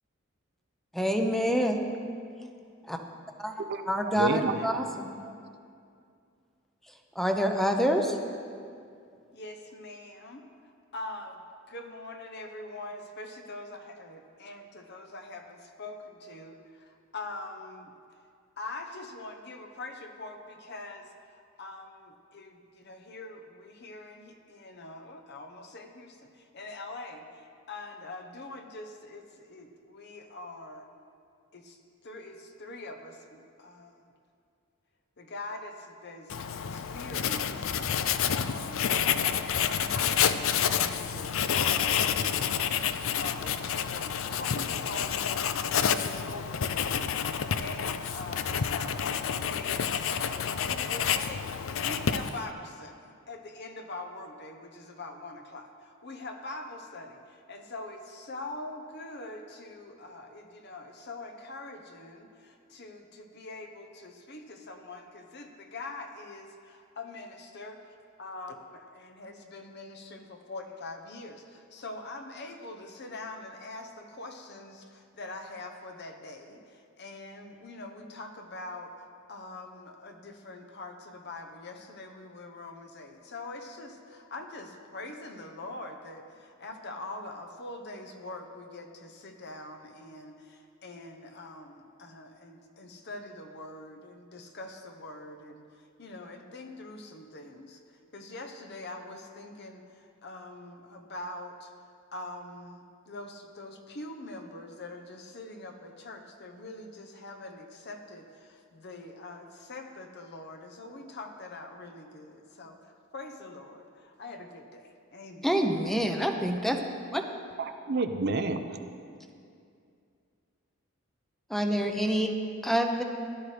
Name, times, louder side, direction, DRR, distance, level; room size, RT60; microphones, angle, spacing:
voice 1, 0.9-1.8 2.9-3.0 3.4-3.5 3.9-5.1 7.2-8.2 115.4-116.8 117.1-117.2 121.5-122.3 122.6-123.0, equal, ahead, 3 dB, 0.7 m, -27 dB
voice 2, 3.6-4.7 117.6-118.6, right 3 dB, 50° right, 7 dB, 0.6 m, -29 dB
voice 3, 9.3-17.9 18.6-30.9 31.5-34.0 35.2-37.7 38.3-52.9 53.3-67.8 68.2-97.8 98.1-101.7 102.1-115.6, left 2 dB, 55° left, 4 dB, 1.0 m, -43 dB
Writing, 36.3-52.5, left 8 dB, 70° left, 0.5 m, -29 dB
15.5 x 11.5 x 3.4 m, 2.3 s
head